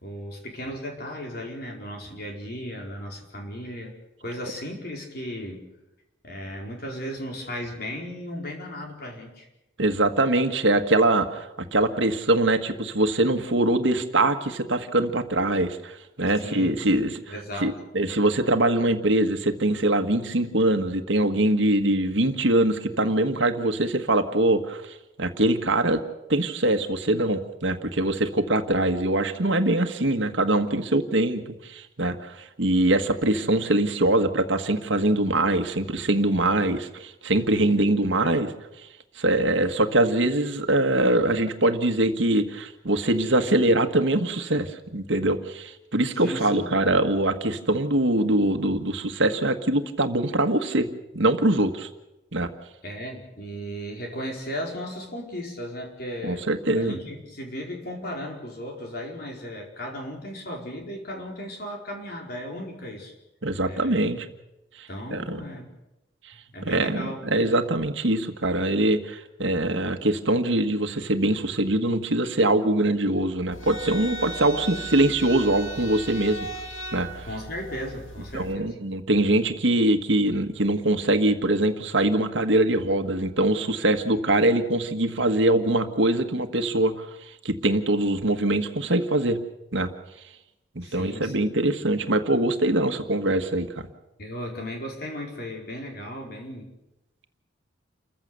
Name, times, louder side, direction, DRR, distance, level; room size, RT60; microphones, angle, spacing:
voice 1, 0.0-3.9 4.2-5.7 6.2-9.5 16.4-17.8 46.2-46.7 52.8-56.5 56.7-63.1 63.6-64.0 64.9-65.7 66.5-67.5 77.2-78.7 90.8-91.5 94.2-96.7, equal, 50° left, 1 dB, 4.7 m, -36 dB
voice 2, 9.8-17.1 17.6-26.0 26.3-38.5 39.2-50.9 51.1-51.9 52.3-52.5 56.2-56.9 63.4-64.3 64.8-65.4 66.2-66.3 66.6-76.5 76.9-77.3 78.3-87.1 87.4-89.4 89.7-89.9 90.7-93.9, right 1 dB, 70° right, 7 dB, 1.6 m, -23 dB
sound 1, 73.5-78.5, right 1 dB, 80° left, 2.1 m, -37 dB
29.0 x 15.0 x 6.9 m, 0.95 s
head